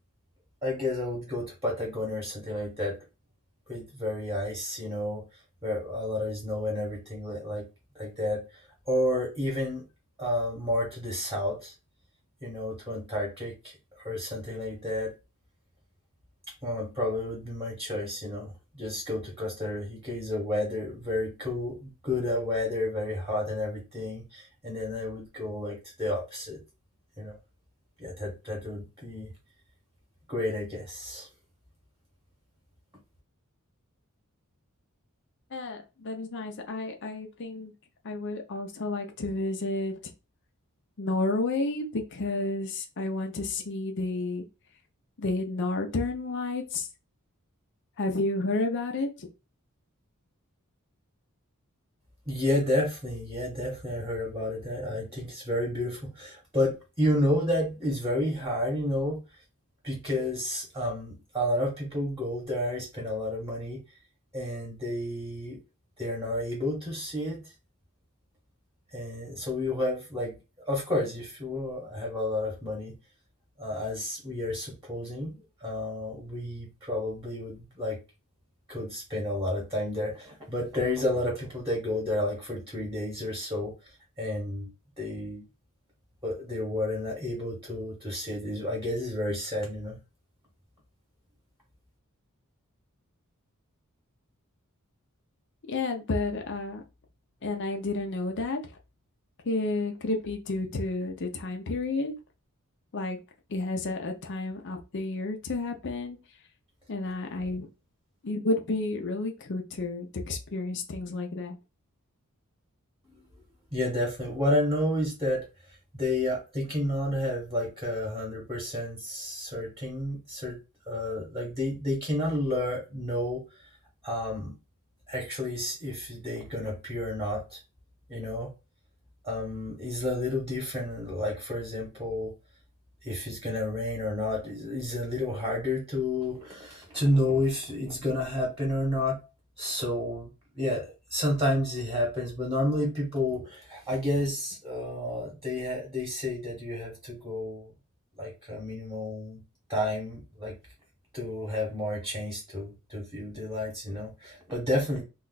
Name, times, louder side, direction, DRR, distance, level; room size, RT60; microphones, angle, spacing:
voice 1, 0.6-3.0 3.7-5.3 5.6-7.7 7.9-9.8 10.2-11.7 12.4-15.1 16.6-26.6 27.2-27.4 28.0-29.3 30.3-31.3 52.3-59.2 59.8-63.8 64.3-65.6 66.0-67.4 68.9-70.4 70.7-73.0 73.6-75.3 75.6-78.0 78.7-83.7 84.2-84.7 85.0-85.4 86.2-90.0 113.7-115.4 115.9-120.6 120.9-123.6 124.0-124.5 125.1-127.6 128.1-128.5 129.2-132.3 133.0-139.2 139.6-140.3 140.5-147.7 148.2-149.4 149.7-150.5 151.1-155.0, left 1 dB, 15° right, -2 dB, 1.0 m, -31 dB
voice 2, 35.5-37.7 38.0-40.0 41.0-44.4 45.2-46.9 48.0-49.3 95.7-96.8 97.4-98.6 99.4-102.1 102.9-103.2 103.5-106.2 106.9-107.7 108.2-111.6, left 2 dB, 55° left, 4 dB, 0.5 m, -31 dB
2.4 x 2.2 x 3.9 m, 0.28 s
head